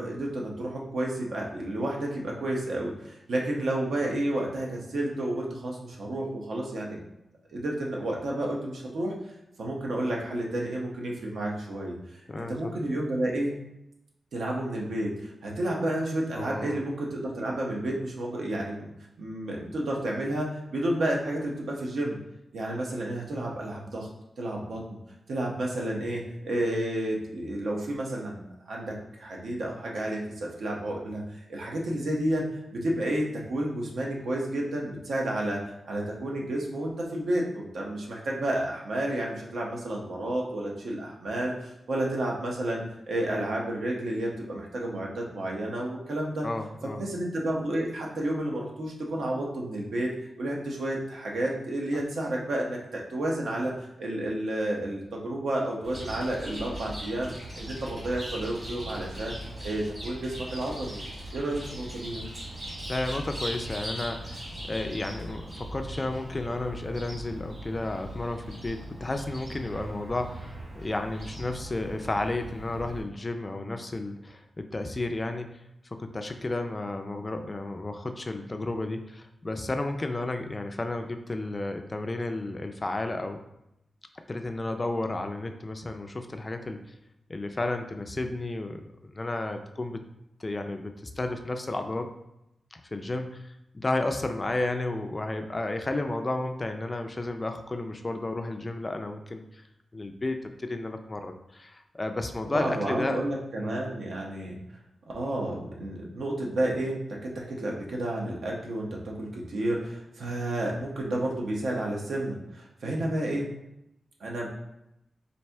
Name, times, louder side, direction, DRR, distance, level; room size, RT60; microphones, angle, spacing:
voice 1, 0.0-7.0 7.5-9.1 9.6-12.2 12.5-13.5 14.3-18.9 19.2-22.2 22.5-24.1 24.4-25.0 25.3-32.4 32.7-46.5 47.0-50.1 50.4-53.7 54.0-57.3 57.6-59.3 59.6-61.0 61.3-62.3 102.5-104.6 105.1-113.5 114.2-114.5, right 1 dB, 80° right, -2 dB, 0.8 m, -31 dB
voice 2, 12.3-12.7 16.4-16.8 46.4-47.0 62.9-75.6 75.9-83.4 84.3-86.8 87.3-88.8 89.1-90.0 90.4-92.1 92.7-99.6 99.9-103.2 103.6-103.8, left 2 dB, 25° left, 5 dB, 0.3 m, -32 dB
Chirp tweet, 55.8-73.0, right 1 dB, 40° right, 1.4 m, -39 dB
4.2 x 2.6 x 3.4 m, 0.84 s
wide cardioid pair, 140°, 0 cm